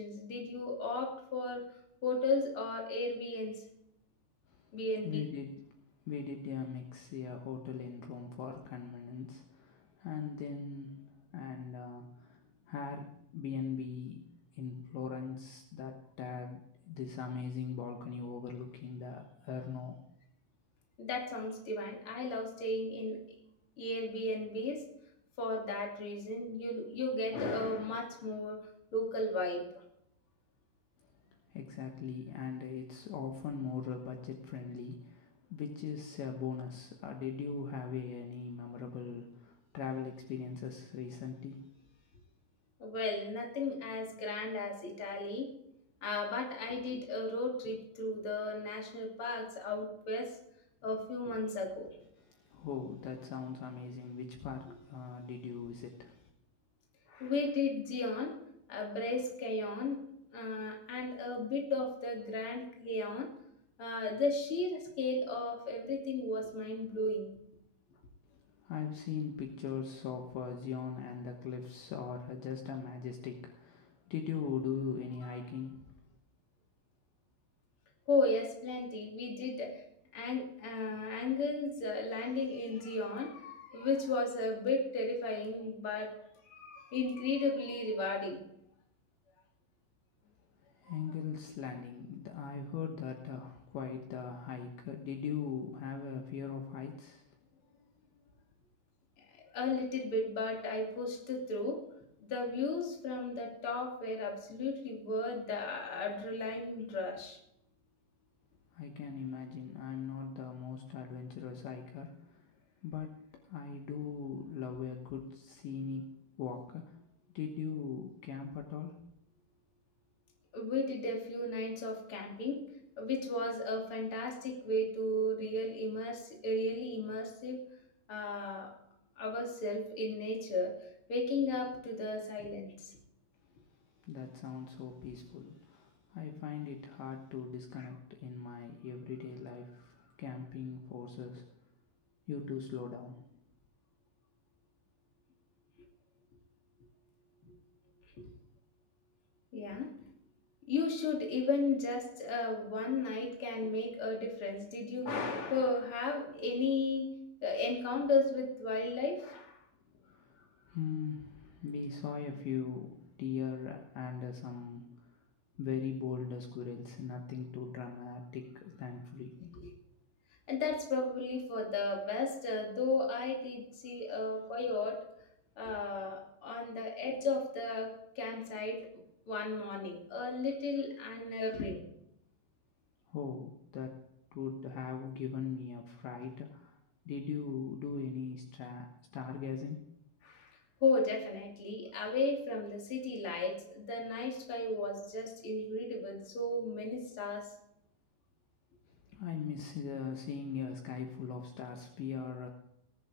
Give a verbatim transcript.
Did you opt for hotels or Airbnbs? B and We B? did we did a mix, a hotel in Rome for convenience, and then and uh, Airbnb in Florence that had this amazing balcony overlooking the Arno. That sounds divine. I love staying in Airbnbs for that reason. You you get a much more local vibe. Exactly, and it's often more budget friendly, which is a bonus. Uh, did you have any memorable travel experiences recently? Well, nothing as grand as Italy, uh, but I did a road trip through the national parks out west a few months ago. Oh, that sounds amazing. Which park uh, did you visit? We did Zion, a Bryce Canyon, uh, and a bit of the Grand Canyon. Uh, the sheer scale of everything was mind blowing. I've seen pictures of uh, Zion and the cliffs are just a majestic. Did you do any hiking? Oh, yes, plenty. We did ang- uh, Angles uh, landing in Zion, which was a bit terrifying but incredibly rewarding. Engels Landing. Th- I heard that uh, quite the hike. Did you have a fear of heights? A little bit, but I pushed through. The views from the top were absolutely worth the adrenaline rush. I can imagine. I'm not the most adventurous hiker, but I do love a good scenic walk. Did you camp at all? We did a few nights of camping, which was a fantastic way to real immerse, really immersive uh, ourselves in nature, waking up to the silence. That sounds so peaceful. I find it hard to disconnect in my everyday life. Camping forces you to slow down. Yeah. You should even just uh, one night can make a difference. Did you uh, have any uh, encounters with wildlife? Hmm, we saw a few deer and some very bold squirrels, nothing too dramatic, thankfully. And that's probably for the best. Uh, though I did see a coyote uh, on the edge of the campsite one morning, a little unnerving. Oh, that would have given me a fright. Did you do any star- stargazing? Oh, definitely. Away from the city lights, the night sky was just incredible. So many stars. I miss uh, seeing a sky full of stars. We are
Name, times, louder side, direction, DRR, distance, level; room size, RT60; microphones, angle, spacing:
voice 1, 0.0-1.6 2.0-3.6 4.7-5.2 21.0-23.2 23.8-24.8 25.4-28.6 28.9-29.8 42.8-45.5 46.0-50.4 50.8-51.9 57.1-58.4 58.7-60.0 60.3-63.3 63.8-67.3 78.1-79.8 80.1-86.1 86.4-88.4 99.4-101.8 102.3-107.4 120.5-122.6 123.0-127.6 128.1-128.7 129.2-130.7 131.1-132.9 137.8-137.9 148.2-148.3 149.5-149.9 150.7-157.1 157.4-159.6 170.5-175.0 175.6-178.9 179.3-181.8 190.2-190.5 190.8-197.5, left 3 dB, 35° left, 0 dB, 2.7 m, -35 dB
voice 2, 5.0-5.6 6.1-14.3 14.5-20.0 31.5-41.7 52.2-56.2 68.6-75.9 90.8-97.3 97.7-97.9 108.7-112.5 112.8-113.2 113.5-117.0 117.3-119.1 134.0-141.5 142.3-143.2 160.0-165.1 165.6-169.7 183.1-184.0 184.3-186.8 187.1-188.9 189.1-189.8 199.1-202.5, left 6 dB, 70° left, 3 dB, 3.1 m, -40 dB
19.0 x 11.0 x 3.6 m, 0.75 s
omnidirectional pair, 5.9 m